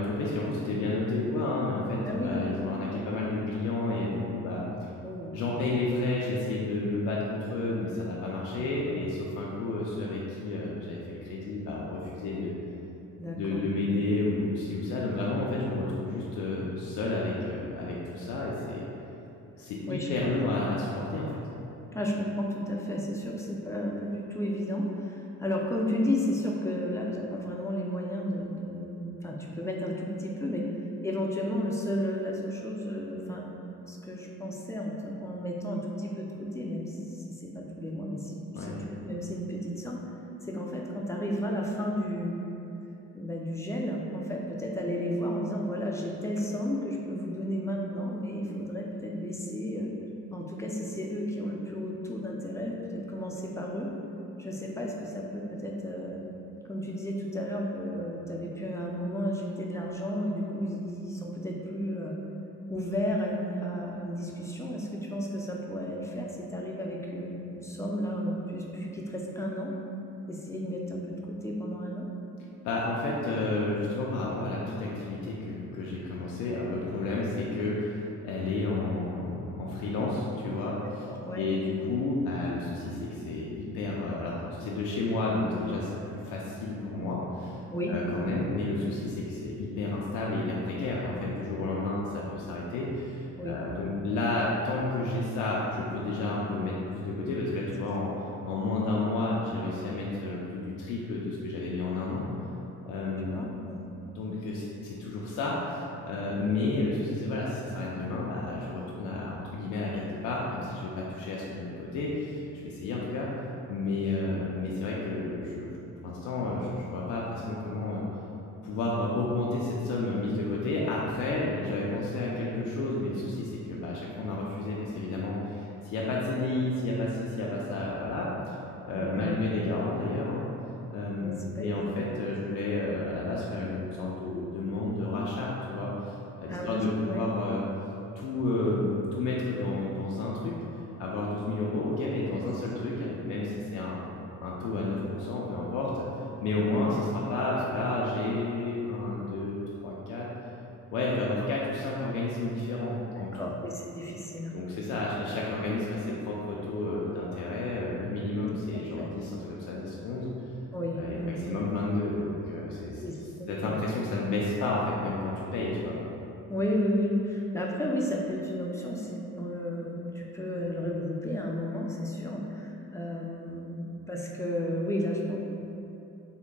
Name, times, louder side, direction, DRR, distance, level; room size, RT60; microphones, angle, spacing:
voice 1, 0.0-4.6 5.3-12.5 13.3-18.9 19.6-21.4 38.5-38.8 72.6-81.1 81.4-87.6 87.9-102.3 102.9-103.4 104.1-113.3 113.7-115.8 116.0-118.1 118.6-128.6 128.8-130.5 130.9-137.6 138.2-140.6 141.0-144.0 144.4-146.1 146.4-150.3 150.9-153.3 154.5-160.3 161.0-163.0 163.5-166.0, left 2 dB, 80° left, -4 dB, 0.5 m, -31 dB
voice 2, 2.0-2.4 2.9-3.0 5.0-5.4 8.6-8.7 8.9-9.0 13.2-13.6 19.9-20.3 21.9-30.7 31.0-33.5 33.9-40.0 40.5-42.4 43.1-49.9 50.3-53.9 54.4-56.2 56.6-62.2 62.7-69.7 70.3-72.1 77.1-77.3 80.8-81.5 87.7-88.3 93.4-93.5 98.0-98.2 103.2-103.8 128.9-129.4 131.2-132.0 136.5-137.3 146.7-146.8 153.3-154.6 159.0-159.1 160.7-161.4 163.0-163.7 166.5-175.4, equal, 10° left, -2 dB, 0.4 m, -33 dB
3.5 x 2.1 x 3.7 m, 2.9 s
cardioid pair, 90°, 30 cm